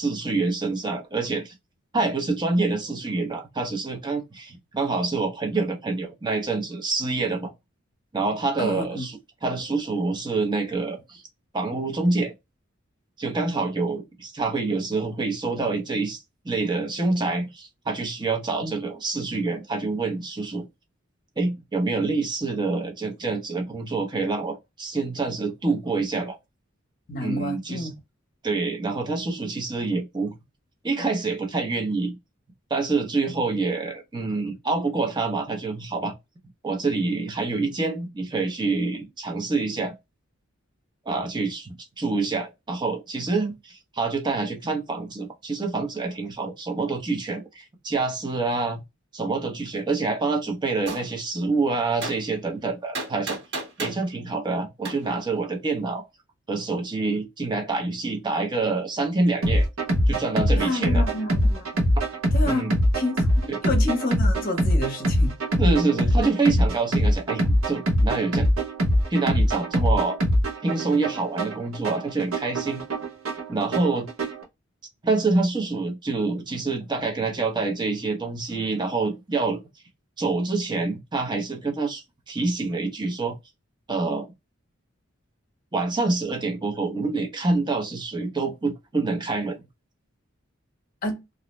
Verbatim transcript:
试睡员身上，而且他也不是专业的试睡员啊，他只是刚刚好是我朋友的朋友，那一阵子失业的嘛，然后他的叔他的叔叔是那个房屋中介，就刚好有他会有时候会收到这一类的凶宅，他就需要找这个试睡员，他就问叔叔，哎，有没有类似的这这样子的工作可以让我先暂时度过一下吧？难怪，嗯，其实对，然后他叔叔其实也不一开始也不太愿意，但是最后也嗯熬不过他嘛，他就好吧，我这里还有一间，你可以去尝试一下，啊，去住一下，然后其实他就带他去看房子嘛，其实房子还挺好，什么都俱全，家私啊什么都俱全，而且还帮他准备了那些食物啊这些等等的，他还说，诶，这样挺好的啊，我就拿着我的电脑和手机进来打游戏，打一个三天两夜就赚到这笔钱了。对啊，嗯，又轻松又能做自己的事情。是是是，他就非常高兴，而且哎呀，就哪有这样，去哪里找这么轻松又好玩的工作啊？他就很开心。然后，但是他叔叔就其实大概跟他交代这些东西，然后要走之前，他还是跟他提醒了一句说，呃。晚上十二点过后，无论你看到是谁都不不能开门。啊，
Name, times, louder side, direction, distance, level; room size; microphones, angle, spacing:
voice 1, 0.0-1.5 1.9-7.5 8.1-11.2 11.5-12.3 13.2-20.6 21.4-26.4 27.2-27.9 28.4-30.3 30.8-32.2 32.7-36.1 36.6-39.9 41.1-48.8 49.1-53.4 53.8-56.0 56.5-59.7 60.1-61.0 62.5-62.7 63.5-63.6 65.6-68.5 69.1-70.2 70.6-72.8 73.5-74.1 75.0-79.6 80.2-83.3 83.9-84.3 85.7-89.6, right 3 dB, 20° right, 0.6 m, -26 dB
voice 2, 8.6-9.1 18.6-18.7 27.1-27.9 60.5-61.7 62.3-65.4 91.0-91.2, left 2 dB, 45° left, 0.7 m, -29 dB
Gunshot gunfire, 50.9-51.0 52.0-52.2 52.9-54.0 54.9-55.0, right 2 dB, 55° right, 1.4 m, -31 dB
sound 1, 59.4-74.4, equal, 85° right, 0.8 m, -23 dB
2.4 x 2.0 x 3.0 m
head